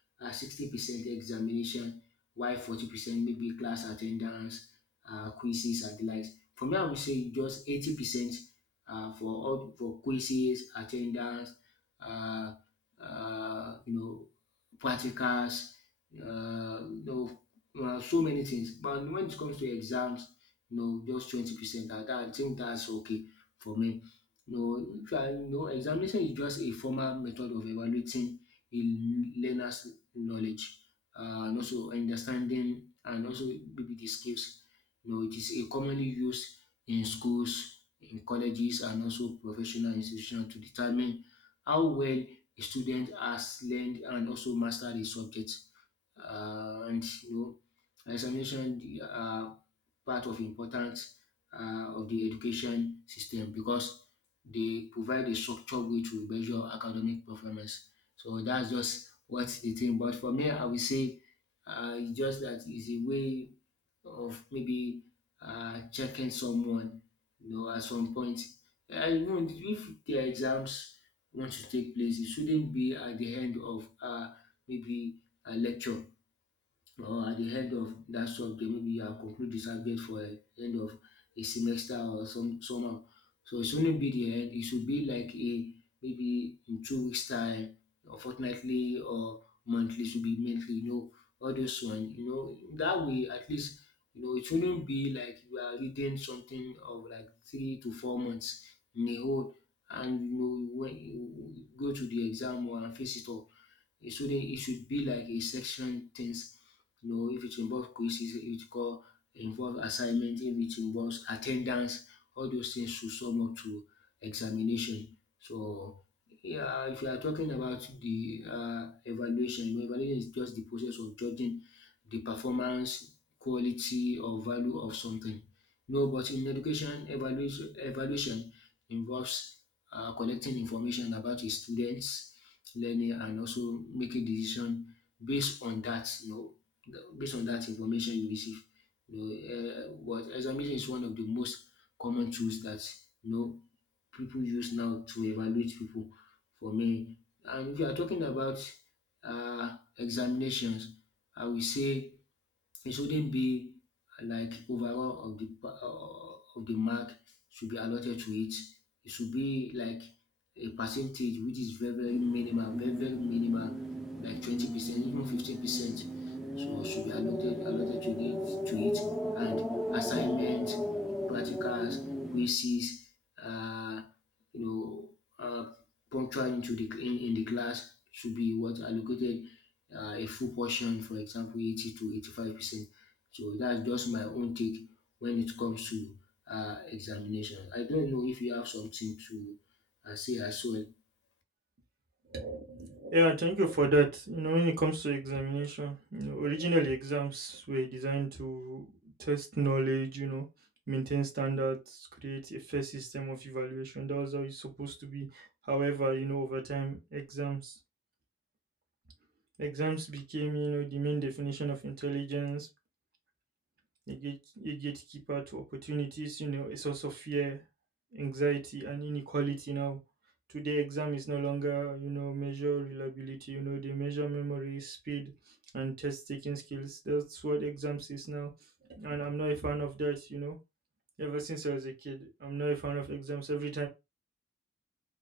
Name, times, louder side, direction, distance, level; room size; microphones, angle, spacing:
voice 1, 0.2-2.0 2.4-4.7 5.0-8.5 8.9-11.5 12.0-12.6 13.0-14.3 14.8-15.8 16.1-17.4 17.7-20.3 20.7-24.1 24.5-28.4 28.7-30.8 31.1-34.6 35.0-36.6 36.9-41.2 41.7-45.6 46.2-47.5 48.1-49.6 50.1-51.1 51.5-54.0 54.4-57.8 58.2-61.2 61.7-63.6 64.0-65.0 65.4-67.0 67.4-68.5 68.9-71.0 71.3-74.4 74.7-75.2 75.4-76.1 77.0-81.0 81.4-83.1 83.5-87.8 88.0-89.4 89.7-93.8 94.1-99.5 99.9-103.4 104.0-106.5 107.0-113.8 114.2-115.1 115.4-116.0 116.4-123.1 123.4-125.4 125.9-129.6 129.9-134.9 135.2-136.5 136.9-138.6 139.1-141.6 142.0-143.6 144.1-146.2 146.6-147.1 147.4-148.8 149.2-151.0 151.4-152.2 152.8-153.8 154.1-157.2 157.5-158.7 159.0-160.1 160.6-163.8 164.2-170.8 171.3-173.1 173.4-174.1 174.5-175.8 176.1-179.6 179.9-182.9 183.3-184.9 185.2-186.2 186.5-189.6 190.0-190.9, left 4 dB, 70° left, 0.5 m, -35 dB
sound 1, 162.1-172.5, equal, ahead, 0.3 m, -36 dB
voice 2, 192.3-198.8 199.2-200.4 200.9-207.7 209.6-212.7 214.1-217.6 218.1-220.0 220.5-225.3 225.7-228.5 228.9-230.6 231.2-233.9, right 3 dB, 55° right, 0.7 m, -33 dB
2.5 x 2.3 x 2.2 m
head